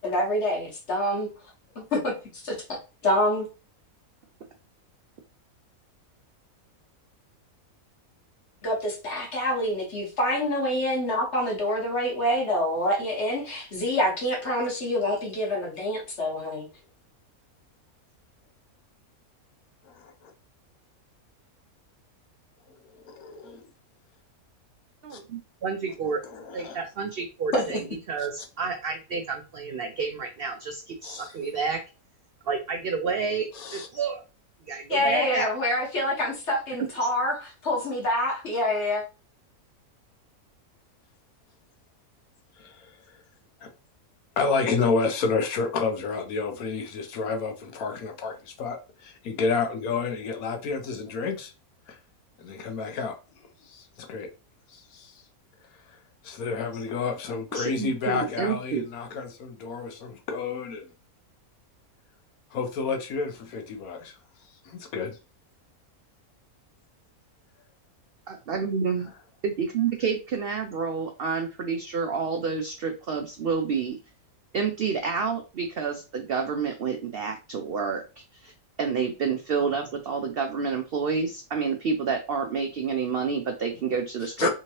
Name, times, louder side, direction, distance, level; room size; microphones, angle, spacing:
voice 1, 0.0-1.3 1.9-3.5 8.6-16.6 27.5-27.6 34.9-39.0, left 1 dB, 50° left, 1.5 m, -26 dB
voice 2, 19.9-20.3 23.0-23.7 25.1-25.2 26.2-26.8 31.0-31.3 33.5-33.9 42.6-42.9 44.4-51.5 51.9-52.0 52.4-53.2 53.7-54.3 54.7-55.1 56.2-60.8 62.5-64.1 64.6-65.2 84.4-84.5, left 4 dB, 80° left, 1.2 m, -30 dB
voice 3, 25.0-26.2 26.5-27.8 28.1-31.8 32.5-34.2 34.7-35.5 57.5-58.8 68.3-69.1 69.4-74.0 74.5-78.0 78.4-78.5 78.8-84.5, right 5 dB, 75° right, 0.5 m, -29 dB
3.5 x 3.0 x 2.8 m
omnidirectional pair, 1.5 m